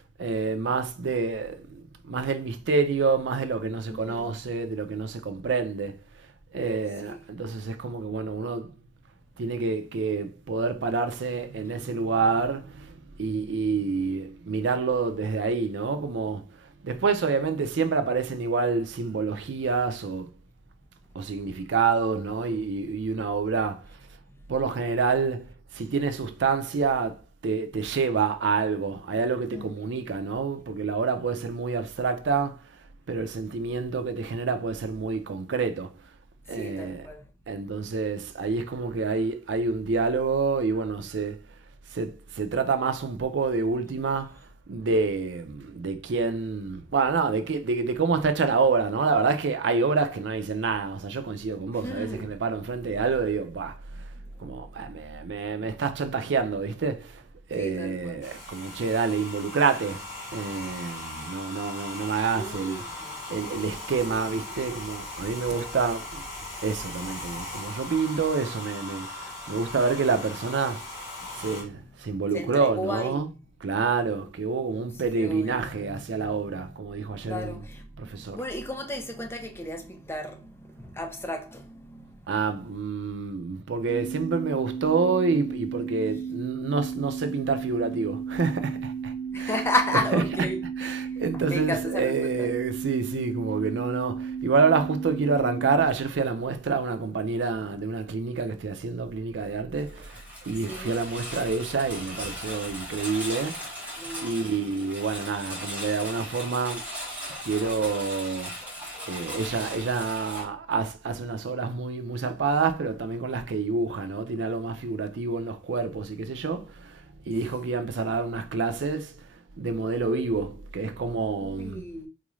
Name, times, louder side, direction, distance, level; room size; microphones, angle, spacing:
voice 1, 0.2-5.9 6.5-8.7 9.4-12.9 13.2-16.4 16.8-20.3 21.1-23.8 24.5-32.6 33.1-35.9 36.5-37.1 37.5-41.4 41.9-44.3 44.7-53.8 54.4-57.2 57.5-62.9 63.3-66.2 66.6-70.8 71.4-73.3 73.6-77.6 78.0-78.5 82.3-89.6 89.9-90.5 90.8-103.6 104.2-106.8 107.4-108.5 109.1-119.2 119.6-121.8, right 4 dB, 90° right, 0.4 m, -28 dB
voice 2, 3.9-4.4 7.0-7.2 24.3-24.4 29.5-29.8 36.5-37.3 51.7-52.4 54.1-54.9 57.6-58.3 61.5-61.8 62.3-63.3 64.1-64.4 71.2-73.2 74.9-76.8 77.1-82.3 89.3-92.5 100.6-101.0 104.0-104.7 105.1-105.3 121.4-122.1, left 1 dB, 15° left, 0.5 m, -35 dB
Domestic sounds home sounds, 58.2-71.6, left 2 dB, 40° left, 1.8 m, -39 dB
sound 1, 83.9-95.9, right 6 dB, 80° left, 0.6 m, -34 dB
Engine, 99.8-110.4, equal, 10° right, 1.0 m, -38 dB
4.0 x 2.4 x 3.0 m
head